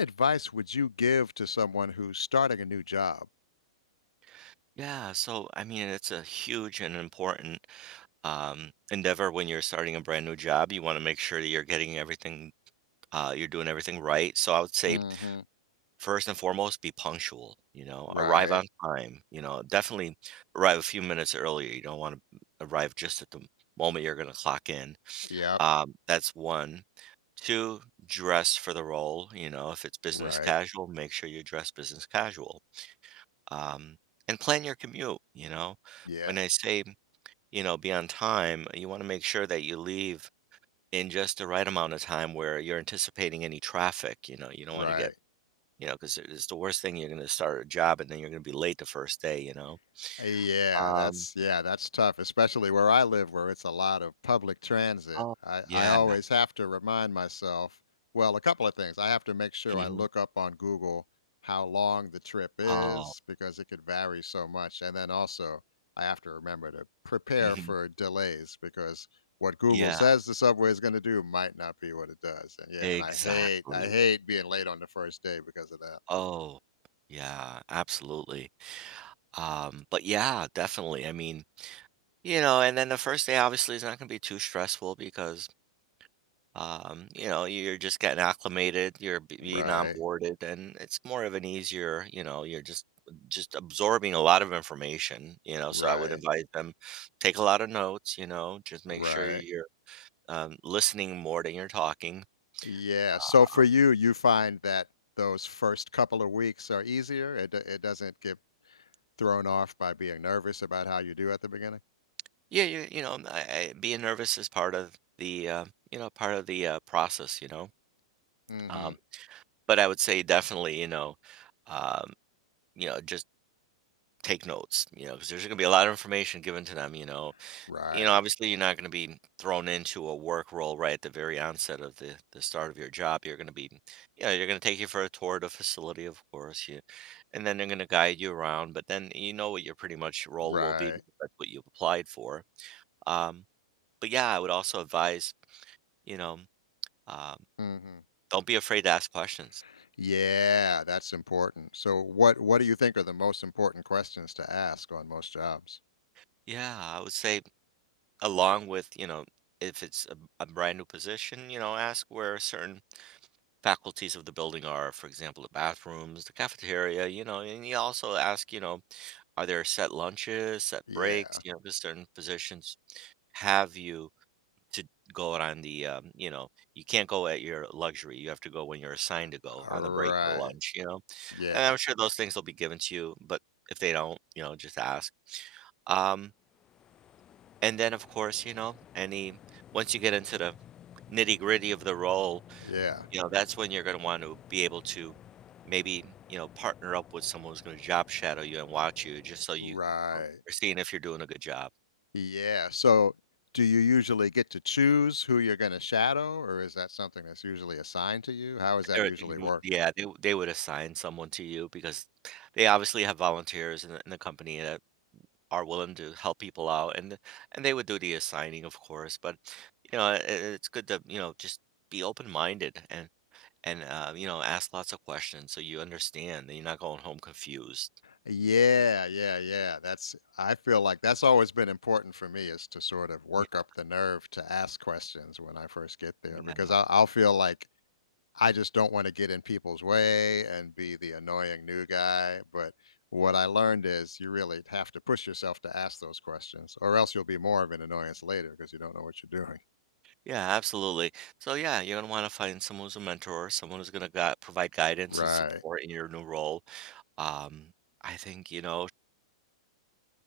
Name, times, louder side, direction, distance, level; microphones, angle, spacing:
voice 1, 0.0-3.3 14.9-15.4 18.1-18.6 25.3-25.6 30.1-30.5 36.1-36.4 44.7-45.1 50.2-57.7 58.1-61.0 61.4-65.6 66.0-69.1 69.4-76.0 89.5-89.9 95.7-96.2 98.9-99.4 102.6-104.8 105.2-108.4 109.2-111.8 118.5-118.9 127.7-128.1 140.4-141.0 147.6-148.0 150.0-155.8 170.9-171.2 179.6-180.5 181.3-181.7 192.7-193.1 199.6-200.4 202.1-203.1 203.5-209.6 228.3-237.6 238.3-242.7 243.1-249.6 255.1-255.6, left 6 dB, 80° left, 1.0 m, -28 dB
voice 2, 4.3-12.5 13.1-15.4 16.0-22.2 22.6-23.5 23.8-33.2 33.5-34.0 34.3-36.9 37.2-40.3 40.9-45.1 45.8-50.4 50.7-51.2 55.1-55.3 55.7-56.2 59.7-60.1 62.6-63.1 67.4-67.7 69.7-70.1 72.8-73.9 76.1-76.6 77.1-81.9 82.2-85.5 86.5-102.2 102.5-102.8 103.1-103.4 112.5-114.9 115.2-117.7 118.7-119.4 119.7-122.1 122.8-123.2 124.2-140.9 141.2-143.4 144.0-145.8 146.1-146.4 147.1-147.4 148.3-149.6 156.2-157.4 158.2-159.2 159.6-163.2 163.6-174.1 174.7-174.9 175.1-176.5 176.8-183.4 183.7-186.3 187.6-190.5 191.1-192.7 193.1-195.1 195.7-199.8 200.1-201.7 208.9-214.8 215.5-221.6 221.9-223.1 223.3-227.9 233.4-233.5 236.3-236.7 250.0-257.7 258.0-258.9, right 12 dB, 30° right, 1.4 m, -32 dB
sound 1, 186.4-199.5, left 10 dB, 25° left, 6.2 m, -53 dB
figure-of-eight pair, 105°, 3 cm